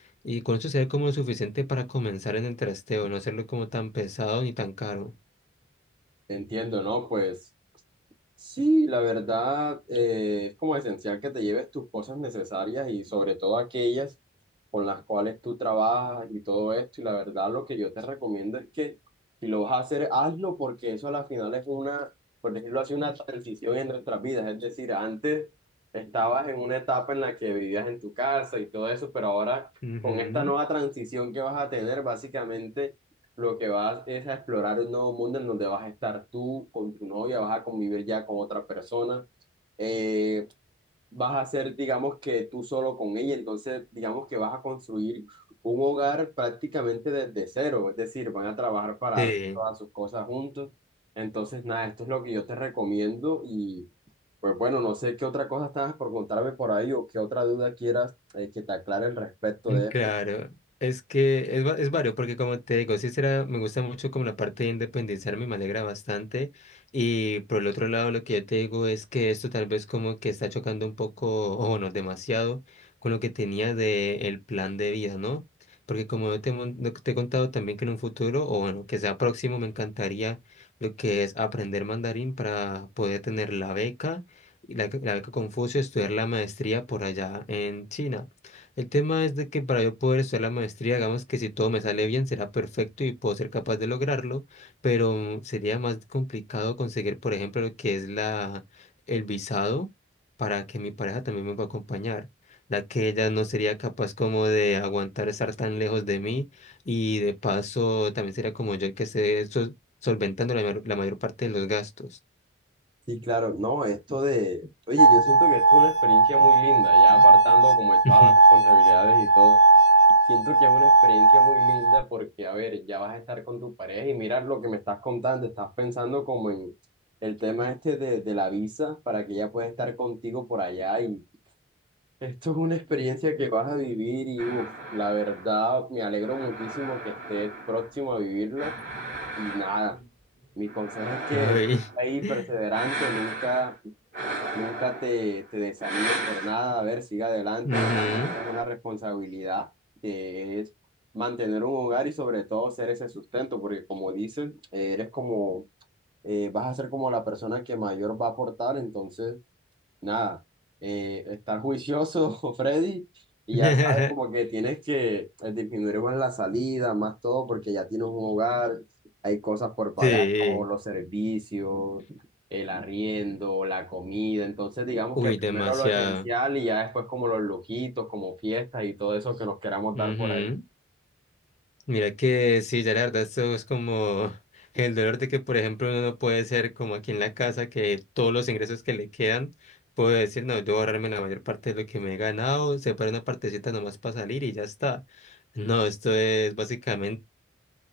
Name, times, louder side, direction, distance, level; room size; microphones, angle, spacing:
voice 1, 0.2-5.1 29.8-30.5 49.2-49.6 59.7-60.5 60.8-75.4 75.9-84.2 84.7-99.9 100.4-102.3 102.7-109.7 110.0-112.1 118.0-118.4 141.3-141.9 142.2-142.4 147.6-148.3 163.5-164.1 170.0-170.6 175.2-176.2 179.9-180.6 181.9-197.2, left 2 dB, 35° left, 0.5 m, -28 dB
voice 2, 6.3-7.4 8.4-14.1 14.7-18.9 19.4-22.1 22.4-25.5 25.9-29.7 30.0-32.9 33.4-39.2 39.8-40.5 41.1-45.4 45.6-50.7 51.2-53.9 54.4-59.9 113.1-119.6 120.3-126.7 127.2-131.2 132.2-138.7 139.4-140.0 140.6-141.6 142.0-143.8 144.5-149.7 150.0-150.7 151.1-155.6 156.2-159.4 160.0-160.4 160.8-163.0 163.5-168.8 169.2-172.2 172.5-180.5, equal, 25° right, 0.6 m, -29 dB
sound 1, 115.0-122.0, right 3 dB, 65° right, 0.8 m, -16 dB
Claire Breathing A, 134.4-138.1 138.6-140.1 140.7-142.0 142.7-143.7 144.1-145.3 145.8-146.6 147.7-148.6, right 2 dB, 40° right, 1.6 m, -34 dB
3.7 x 2.2 x 2.7 m
head